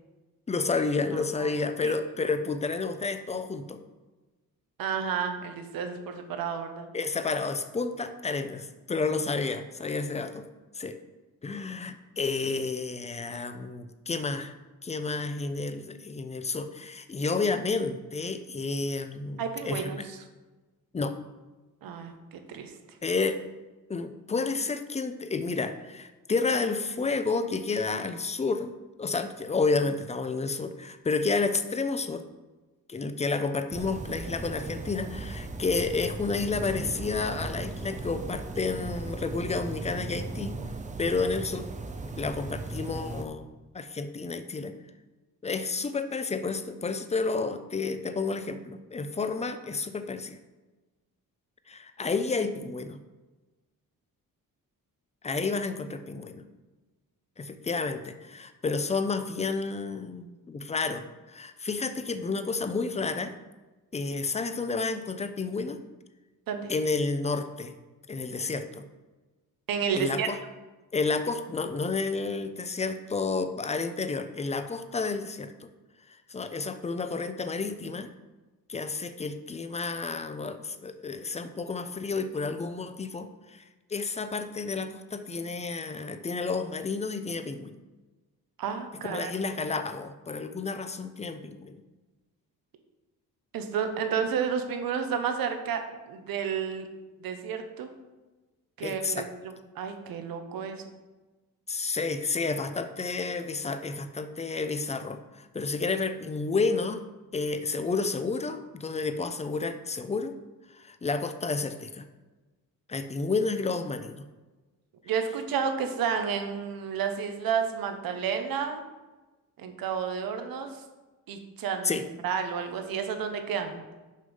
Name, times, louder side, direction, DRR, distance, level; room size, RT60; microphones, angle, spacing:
voice 1, 0.5-3.8 6.9-10.4 10.7-11.0 11.4-14.6 14.8-20.0 20.9-21.2 23.0-23.4 23.9-28.7 29.0-32.2 32.9-40.6 41.0-41.7 42.2-43.5 43.7-44.7 45.4-50.4 51.7-53.0 55.2-56.4 57.4-63.3 63.9-65.8 66.7-67.7 68.1-68.8 69.9-70.4 70.9-75.7 76.1-78.1 78.7-83.6 83.9-87.8 89.0-91.8 98.8-99.3 101.7-107.0 107.3-110.4 110.7-112.0 112.9-114.2 121.8-122.0, left 4 dB, 20° left, 9 dB, 0.6 m, -30 dB
voice 2, 4.8-6.9 19.4-20.2 21.8-22.7 66.5-66.7 69.7-70.3 88.6-89.3 93.5-96.9 97.2-97.9 98.8-100.8 115.0-118.8 119.6-120.8 121.3-123.8, right 7 dB, 80° right, 6 dB, 1.1 m, -31 dB
sound 1, 33.7-43.3, right 3 dB, 20° right, 0.6 m, -37 dB
6.5 x 5.4 x 5.4 m, 1.2 s
cardioid pair, 115°, 35 cm